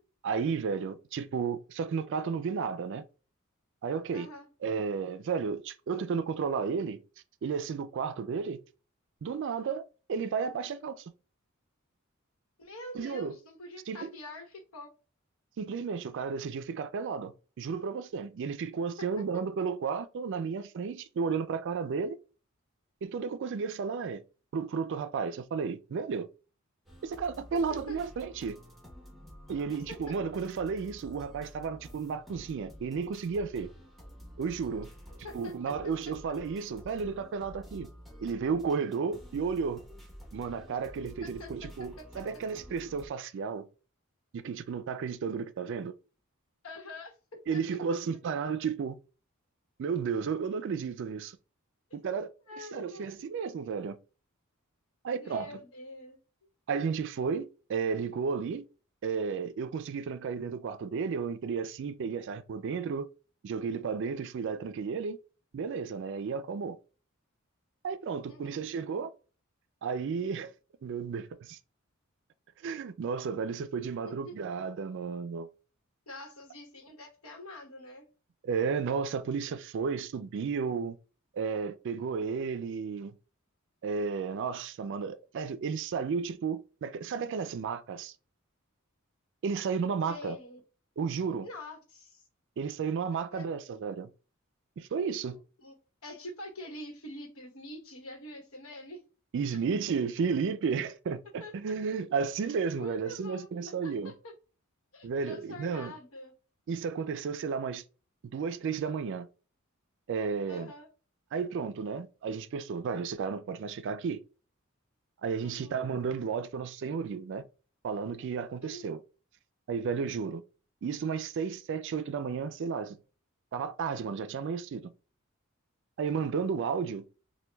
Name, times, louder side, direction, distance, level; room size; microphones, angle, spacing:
voice 1, 0.2-3.0 3.8-4.3 4.6-7.0 7.4-8.6 9.2-9.8 10.1-11.0 12.9-13.3 13.9-14.1 15.6-22.2 23.0-24.2 24.5-26.3 27.0-28.6 29.5-33.7 34.4-34.9 35.3-37.9 38.2-39.8 40.3-43.7 44.3-45.9 47.5-49.0 49.8-51.4 51.9-52.3 52.6-54.0 55.0-55.5 56.7-58.6 59.0-63.1 63.4-65.2 65.5-66.8 67.8-69.1 69.8-70.5 70.8-71.6 72.6-75.5 78.4-81.0 81.3-83.1 83.8-88.1 89.4-90.4 91.0-91.5 92.6-94.1 94.8-95.4 99.3-104.1 105.0-105.9 106.7-107.8 108.3-109.3 110.1-110.7 111.3-114.2 115.2-117.4 117.8-119.0 119.7-120.4 120.8-123.0 123.5-124.9 126.0-127.0, right 5 dB, 60° right, 0.3 m, -33 dB
voice 2, 4.1-4.5 12.6-14.9 19.0-19.1 27.5-28.0 29.9-30.1 35.2-35.5 40.7-40.8 41.2-41.5 42.0-42.1 46.6-47.8 52.5-53.3 55.2-56.2 68.3-68.6 74.0-74.3 76.1-78.1 90.1-90.6 91.4-92.2 93.3-93.5 95.0-95.7 96.0-99.0 101.4-101.5 102.8-103.5 103.8-104.3 104.9-106.3 110.5-110.9 115.4-115.8 118.6-118.9, left 1 dB, 80° left, 1.1 m, -45 dB
sound 1, 26.9-43.1, equal, ahead, 1.0 m, -50 dB
5.9 x 2.2 x 2.2 m
head